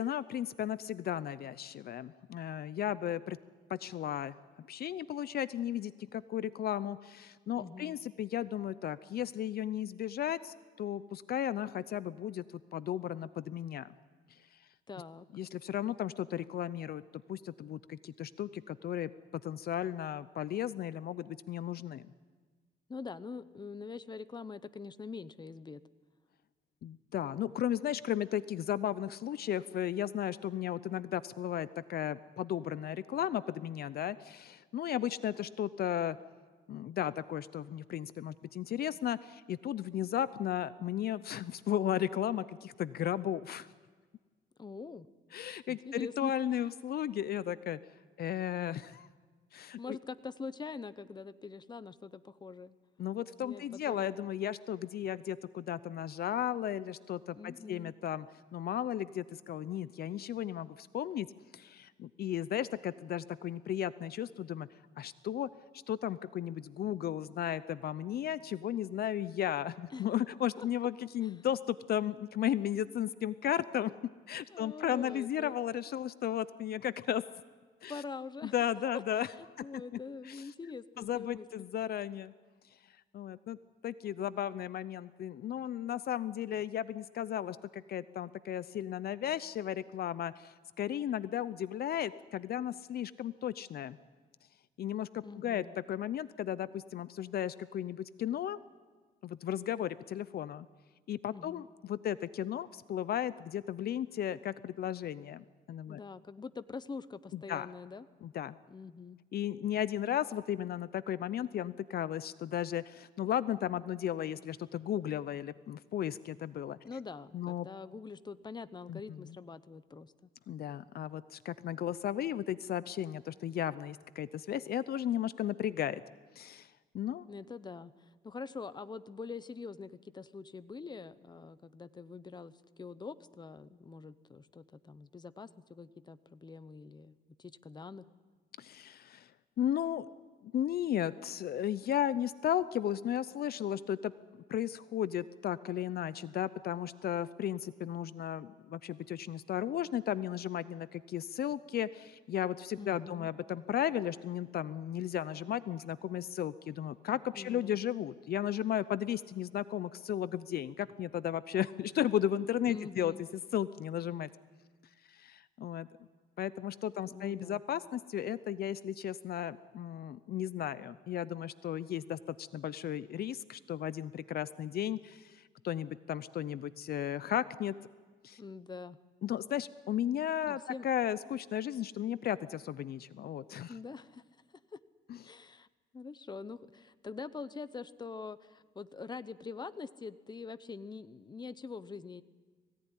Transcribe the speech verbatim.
Она, в принципе, она всегда навязчивая. Э, я бы предпочла вообще не получать и не видеть никакую рекламу. Но, в Мгм. принципе, я думаю так: если ее не избежать, то пускай она хотя бы будет вот подобрана под меня. То есть, Так. если все равно там что-то рекламируют, то пусть это будут какие-то штуки, которые потенциально полезны или могут быть мне нужны. Ну да, ну, э, навязчивая реклама- это, конечно, меньшая из бед. Да, ну, кроме, знаешь, кроме таких забавных случаев, э, я знаю, что у меня вот иногда всплывает такая подобранная реклама под меня, да. Ну, и обычно это что-то, м, да, такое, что мне, в принципе, может быть интересно. И тут внезапно мне всплыла реклама каких-то гробов, О, какие-то интересно. ритуальные услуги. И я такая: «Э». Может, как-то случайно когда-то перешла на что-то похожее? Ну вот в Или том-то и дело. Я потом думаю, я что, где я где-то куда-то нажала или что-то по теме Мгм. там, ну мало ли где ты сказала. Нет, я ничего не могу вспомнить. И знаешь, так это даже такое неприятное чувство. Думаю, а что, что там какой-нибудь Google знает обо мне, чего не знаю я? Может, у него какой-нибудь доступ там к моим медицинским картам, что он Ой, это проанализировал, решил, что вот мне как раз пора уже. да, да, да. Ой, это интересненькая Позаботьтесь мысль. заранее. Вот, ну, такие забавные моменты. Ну, на самом деле, я бы не сказала, что какая-то там такая сильно навязчивая реклама. Скорее, иногда удивляет, когда она слишком точная. И немножко пугает Мгм. такой момент, когда, допустим, обсуждаешь какое-нибудь кино, вот в разговоре по телефону, и Мгм. потом вот это кино всплывает где-то в ленте как предложение. Я думаю, Да, как будто прослушка да, постоянная, да? да. Мгм. И не один раз вот именно на такой момент я натыкалась, что даже, ну ладно, там одно дело, если я что-то гуглила или м, в поиске это было, Ну да, но когда гуглишь, тут понятно, алгоритмы мгм, срабатывают просто. да, а вот ш как на голосовые вот эти сообщения, то, что явно есть какая-то связь, это уже немножко напрягает. Ну, Это да. Ну хорошо, а вот более серьезные какие-то случаи были, а, когда ты выбирала все-таки удобство, может, э, что-то там с безопасностью какие-то проблемы или утечка данных? ну нет, э, я не сталкивалась, но я слышала, что это происходит так или иначе, да, потому что, в принципе, нужно вообще быть очень осторожной, там не нажимать ни на какие ссылки. Я вот всегда думаю Мгм. об этом правиле, что мне там нельзя нажимать на незнакомые ссылки. И думаю, как вообще люди Мгм. живут? Я нажимаю по двести незнакомых ссылок в день. Как мне тогда вообще, что я буду в интернете делать, Мгм. если ссылки не нажимать? Вот. Поэтому что там с Ну моей да. безопасностью, это я, если честно, м, не знаю. Я думаю, что есть достаточно большой риск, что в один прекрасный день кто-нибудь там что-нибудь, э, хакнет. Да. Но, знаешь, у И меня всем, такая скучная жизнь, что мне прятать особо нечего. Вот. да. Хорошо, ну х тогда получается, что вот ради приватности ты вообще ни ни от чего в жизни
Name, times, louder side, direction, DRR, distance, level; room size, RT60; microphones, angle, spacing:
voice 1, 0.0-3.4 3.7-4.4 4.7-12.4 12.7-13.9 15.3-17.0 17.3-19.1 19.4-22.1 26.8-36.2 36.7-43.7 45.3-47.8 48.2-49.1 49.5-50.0 53.0-58.3 58.5-61.3 61.5-64.7 65.0-65.5 65.9-73.9 74.3-77.2 77.8-77.9 78.4-79.3 79.6-79.7 80.3-80.4 81.0-82.3 83.1-83.6 83.8-94.0 94.8-98.6 99.2-100.7 101.1-106.0 107.3-107.7 108.2-108.6 109.3-116.8 117.3-117.7 118.9-119.2 120.5-126.0 126.4-127.3 138.6-139.3 139.6-140.1 140.4-164.3 165.1-165.9 166.4-177.7 178.2-178.4 179.2-183.7 185.1-185.2, left 11 dB, 60° left, 16 dB, 0.6 m, -35 dB
voice 2, 7.6-8.0 14.9-15.3 22.9-25.8 44.6-45.1 45.7-46.7 49.8-52.8 53.4-54.1 57.3-57.9 69.9-70.0 70.6-70.7 74.5-75.5 77.9-78.5 78.9-81.7 95.2-95.7 101.3-101.7 105.9-108.1 108.7-109.2 116.8-120.1 127.3-138.1 152.8-153.3 157.3-157.8 162.7-163.2 167.0-167.6 178.4-179.0 180.5-180.9 183.7-184.2 184.7-184.8 185.2-185.7 185.9-192.2, left 4 dB, 25° left, 14 dB, 0.8 m, -45 dB
21.5 x 17.0 x 9.9 m, 1.4 s
cardioid pair, 110°, 18 cm